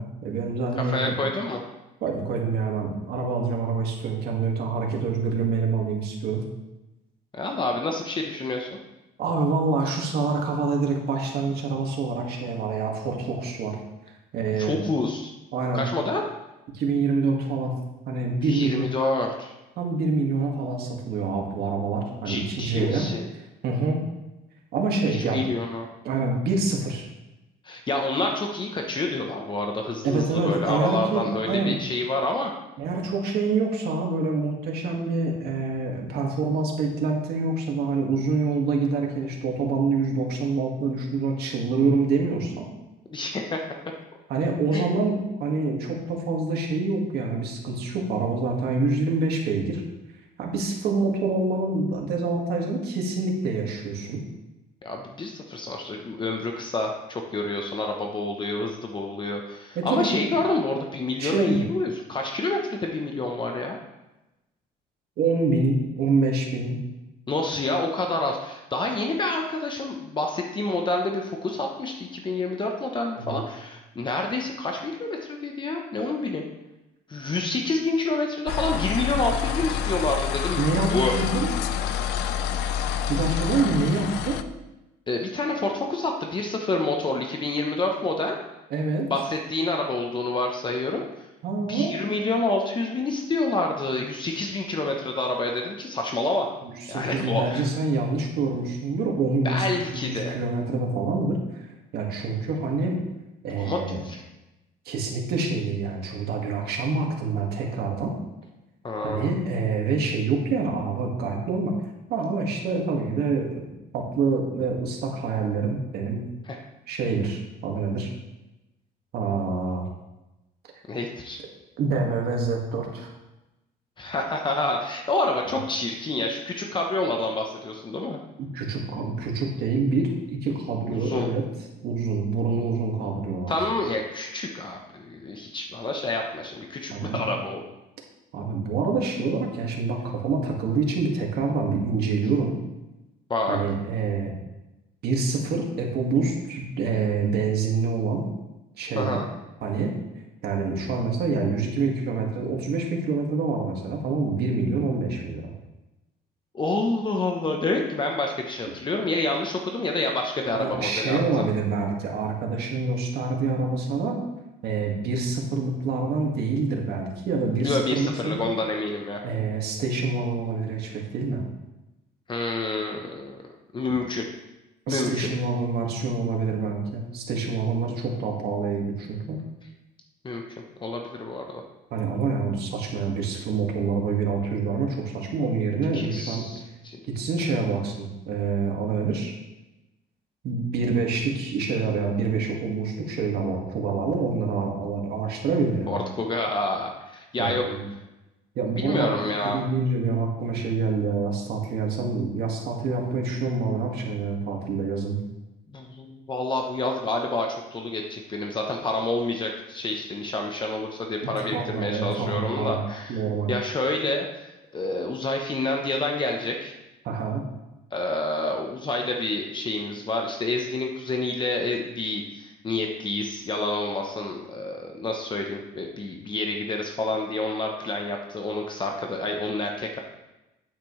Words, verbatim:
E benim zaten Kafaya koydun mu? koydum koydum ya ben. Araba alacağım, araba istiyorum. Kendime bir tane hareket özgürlüğümü elime alayım istiyorum. Ya abi nasıl bir şey düşünüyorsun? Abi vallahi şu sıralar kafada direkt başlangıç arabası olarak şey var ya, Ford Focus var. Ee, Focus. Kaç aynen model? iki bin yirmi dört falan, hani bir milyon, yirmi dört. tam bir milyona falan satılıyor abi bu arabalar. Hani ikinci Ciddi eli. misin? Hı hı. Ama şey Bir ya, milyonu. aynen bir sıfır. Ya onlar çok iyi kaçıyor diyorlar bu arada. Hızlı Evet hızlı evet, böyle eğer aralardan ki böyle bir aynen şeyi var ama eğer çok şeyin yoksa, böyle muhteşem bir e, performans beklentin yoksa da hani uzun yolda giderken işte otobanın yüz doksanın altına düştüğü zaman çıldırıyorum demiyorsan, hani o zaman hani çok da fazla şeyi yok yani, bir sıkıntısı yok. Araba zaten yüz yirmi beş beygir. Ha, bir sıfır motor olmanın da dezavantajlarını kesinlikle yaşıyorsun. ya bir sıfır sonuçta ömrü kısa, çok yoruyorsun, araba boğuluyor, hızlı boğuluyor. E Ama tabii şey ki gördüm bu arada, bir milyona iyi şey vuruyorsun. Kaç kilometrede bir milyon var ya? on bin, on beş bin. Nasıl ya, o kadar az? Daha yeni bir arkadaşım bahsettiğim modelde bir Focus atmıştı, iki bin yirmi dört model falan. Neredeyse kaç bin kilometredeydi ya? Ne on bini? yüz sekiz bin kilometrede falan bir milyon altı yüz bin istiyorlardı dedim. Ne Bu yaptı? Bir dakika, değil mi? Ne yaptı? Ee, bir tane Ford Focus attı, bir sıfır motorlu iki bin yirmi dört model. Evet. Bahsettiğin araba olduğunu varsayıyorum. Ha, bir milyon altı yüz bin istiyorlardı. yüz sekiz bin kilometrede arabaya, dedim ki saçmalama. Yani yüz sekiz bin, o bence sen yanlış görmüşsündür. on bin belki sekiz yüz de. kilometrede falandır. Yani çünkü hani Ama eee, kesinlikle şeydir yani. Çünkü daha dün akşam baktım ben tekrardan. Hani ha, eee, ve şey yok yani, araba gayet normal. Ha, ama işte tabii ki de tatlı ve ıslak hayallerim benim şeydir. Adı nedir? Aa, neydir? B M W Z dört. O araba çok çirkin ya. Şu küçük kabriyolardan bahsediyorsun değil mi? Küçük, küçük değil, bir iki kabriyo, Uzun. evet, uzun, burnu uzun kabriyolar. Tam ya, küçük abi. Hiç bana şey yapma şimdi. Küçük bir Abi, araba o. abi bu arada şey olarak, yani şimdi bak kafama takıldığı için bir tekrardan bir inceliyorum. Hani Bak. eee bir sıfır EcoBoost eee benzinli olan şeyler, Aha. hani yani şu an mesela yani yüz iki bin kilometre, otuz beş bin kilometrede var mesela, tamam mı? bir milyon on beş bin lira. Allah Allah. Demek ki ben başka bir şey hatırlıyorum. Ya yanlış okudum ya da ya başka bir araba Ya modeli şey attın. olabilir, belki arkadaşının gösterdiği araba sana e, bir sıfırlıklardan değildir belki, ya da bir Yok, bir sıfırlık, sıfırlıkın ondan eminim ya. e, Station Wagon olabilir, hatchback değil mi? Hmm, mümkün. Station Mümkün. Wagon versiyonu olabilir belki. Station Wagonlar çok daha pahalıya gidiyor çünkü. Mümkün. Olabilir bu arada. Hani ama yani saçma yani, bir sıfır motorlu arabaya bin altı yüz vermek çok saçma. Onun yerine lütfen Kes. gitsin şeye baksın. E, adı nedir? bir beşlik şeyler, yani bir beş otobüslük şeyler var. Kugalarla onları ara- ara- araştırabilir yani. Portugal. Ya yok. Yani ya bu arada Bilmiyorum ya. bunu duyunca bir aklıma şey geldi ya, yaz tatili gelsem, yaz tatili yapmayı düşünüyorum mu, ne yapacağım ya tatilde yazın. Vallahi bu yaz galiba çok dolu geçecek benim. Zaten param olmayacak, şey işte nişan mişan olursa diye para Yapma biriktirmeye ya, tamam çalışıyorum da. tamam, Ya normal. şöyle, e, Uzay Finlandiya'dan gelecek. Aha. E, Uzayla bir şeyimiz var. İşte Ezgi'nin kuzeniyle e, bir niyetliyiz. Yalan olmasın. E, nasıl söyleyeyim? Bir, bir yere gideriz falan diye onlar plan yaptı. Onun kız arkadaşı, ay onun erkek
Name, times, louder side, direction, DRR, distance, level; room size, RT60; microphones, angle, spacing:
voice 1, 0.0-1.1 2.0-6.4 9.2-13.8 14.1-14.8 15.5-15.8 16.7-17.7 18.1-18.9 19.8-23.1 23.6-24.0 24.7-25.5 26.0-27.1 30.0-31.8 32.8-42.7 44.3-49.8 50.4-54.2 59.8-60.4 61.2-61.6 65.2-66.8 73.2-73.4 80.6-81.5 83.1-84.4 88.7-89.1 91.4-92.0 96.6-99.7 99.9-101.7 101.9-103.0 103.4-104.0 104.9-108.1 109.0-111.7 112.1-116.2 116.9-118.1 119.1-119.9 121.8-123.1 128.5-131.4 131.8-133.5 136.9-137.2 138.3-142.6 143.5-144.3 145.0-148.3 148.8-149.2 149.6-150.0 150.4-155.5 160.5-164.2 164.6-168.4 169.2-171.4 174.9-179.4 181.9-186.5 187.1-189.3 190.4-196.0 197.4-197.9 198.6-205.2 211.2-212.8 213.1-213.5 217.0-217.4, right 4 dB, 70° right, 0 dB, 2.0 m, -26 dB
voice 2, 0.9-1.6 7.3-8.7 14.6-15.3 15.7-16.2 18.5-19.6 22.2-23.3 25.1-25.9 27.6-32.5 43.1-43.6 44.7-44.8 54.8-63.8 67.3-76.4 77.1-81.2 85.1-88.4 89.1-91.0 91.7-96.5 96.9-97.7 99.4-100.4 103.6-104.2 108.8-109.3 116.5-116.6 120.9-121.4 124.0-128.2 130.9-131.3 133.5-137.6 143.3-143.6 149.0-149.3 156.5-161.2 167.6-169.2 172.3-173.4 173.7-174.3 174.9-175.3 180.2-180.4 180.8-181.6 185.9-187.0 195.9-197.6 198.7-199.6 205.7-213.2 213.5-216.7 217.9-230.0, left 2 dB, 30° left, 3 dB, 0.9 m, -28 dB
sound 1, 78.5-84.4, left 9 dB, 85° left, 0.5 m, -28 dB
9.1 x 8.4 x 3.2 m, 0.98 s
cardioid pair, 110°, 17 cm